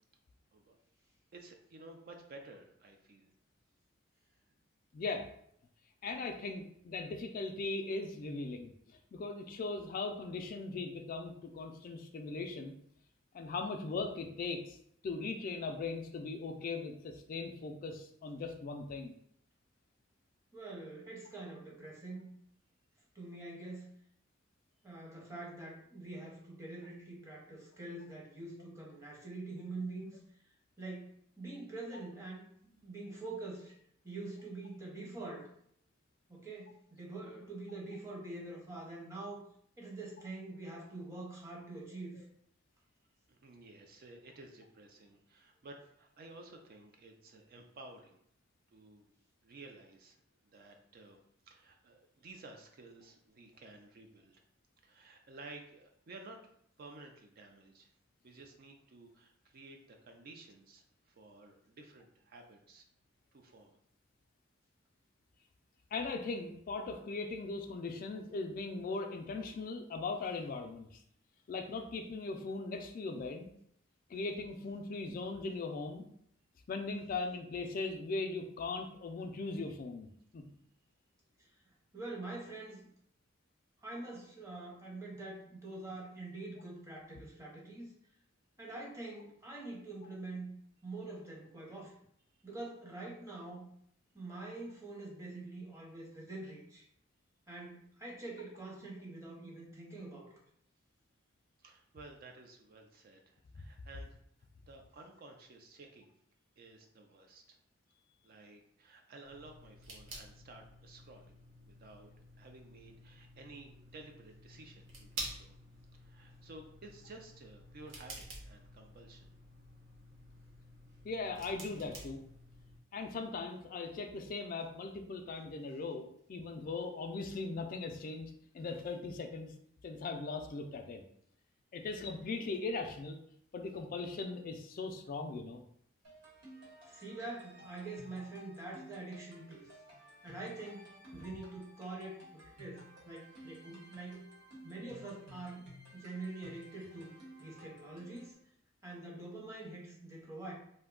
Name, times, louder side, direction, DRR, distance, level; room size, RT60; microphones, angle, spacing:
voice 1, 1.3-3.3 43.3-48.2 48.7-49.1 49.4-50.2 50.4-51.2 51.5-54.4 54.8-56.4 56.8-57.9 58.2-62.9 63.3-63.7 92.3-92.4 101.6-104.2 104.7-106.1 106.6-107.6 108.2-115.5 116.0-119.3 136.6-136.7, right 2 dB, 50° right, 4 dB, 0.4 m, -54 dB
voice 2, 4.9-5.3 6.0-12.7 13.3-14.8 15.0-19.2 65.9-71.0 71.5-73.5 74.1-76.0 76.7-80.1 80.3-80.4 121.0-122.2 122.9-129.5 129.8-131.0 131.7-133.2 133.5-135.6, left 3 dB, 45° left, 5 dB, 0.3 m, -39 dB
voice 3, 20.5-22.3 23.1-23.9 24.8-30.2 30.8-33.7 34.0-35.5 36.3-39.4 39.8-42.2 81.4-81.5 81.9-82.8 83.8-87.9 88.6-90.5 90.8-91.9 92.4-93.7 94.1-96.8 97.5-100.3 136.8-139.7 140.2-144.2 144.6-145.6 145.9-147.1 147.4-148.3 148.8-150.5, right 2 dB, 15° right, -3 dB, 0.8 m, -45 dB
sound 1, 109.3-122.8, right 2 dB, 85° right, 0.8 m, -50 dB
sound 2, 136.0-148.3, right 1 dB, 65° right, 1.1 m, -55 dB
2.6 x 2.2 x 3.6 m, 0.68 s
head